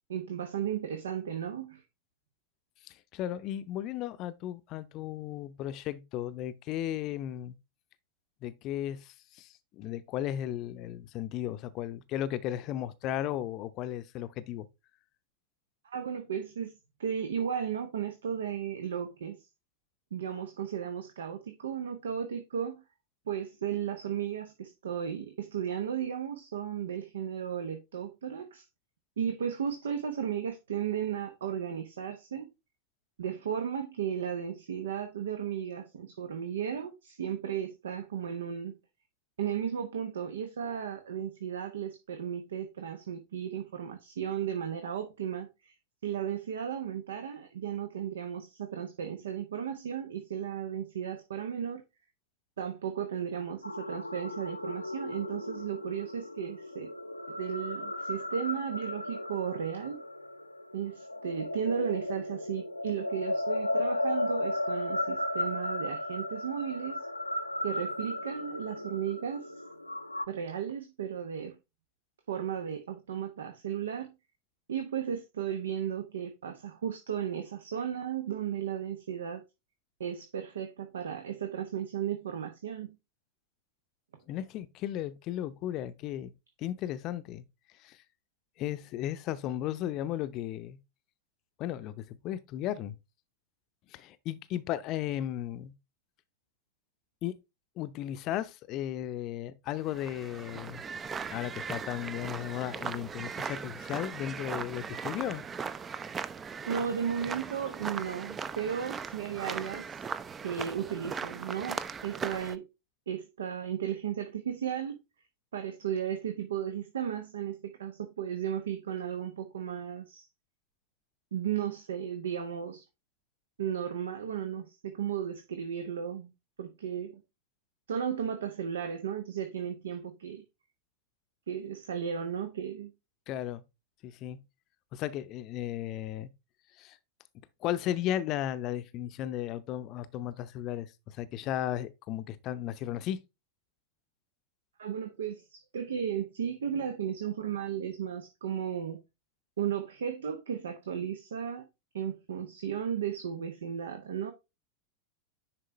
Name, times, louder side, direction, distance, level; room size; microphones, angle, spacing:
voice 1, 0.1-1.8 15.8-16.7 17.0-19.5 20.1-22.8 23.3-28.7 29.2-32.5 33.2-38.8 39.4-45.7 46.0-51.8 52.6-56.9 57.3-60.0 60.7-67.0 67.6-69.5 70.3-71.6 72.3-74.1 74.7-79.4 80.0-82.9 106.7-110.0 110.4-112.7 113.1-115.0 115.5-120.3 121.3-122.8 123.6-126.3 126.6-127.2 127.9-130.4 131.5-132.9 144.8-149.0 149.6-151.7 151.9-154.3, right 8 dB, 65° right, 0.9 m, -35 dB
voice 2, 2.9-7.5 8.4-14.7 84.3-86.3 86.6-87.4 87.8-88.0 88.6-90.8 91.6-93.0 93.9-95.7 97.2-97.3 97.8-100.8 101.3-105.4 133.3-133.6 134.0-134.4 134.9-136.3 136.8-137.0 137.6-143.2, left 12 dB, 40° left, 0.7 m, -35 dB
sound 1, 53.6-70.2, left 1 dB, 85° left, 0.6 m, -35 dB
sound 2, 99.8-112.6, right 6 dB, 20° right, 0.5 m, -39 dB
10.5 x 4.5 x 3.1 m
figure-of-eight pair, 90°, 0 cm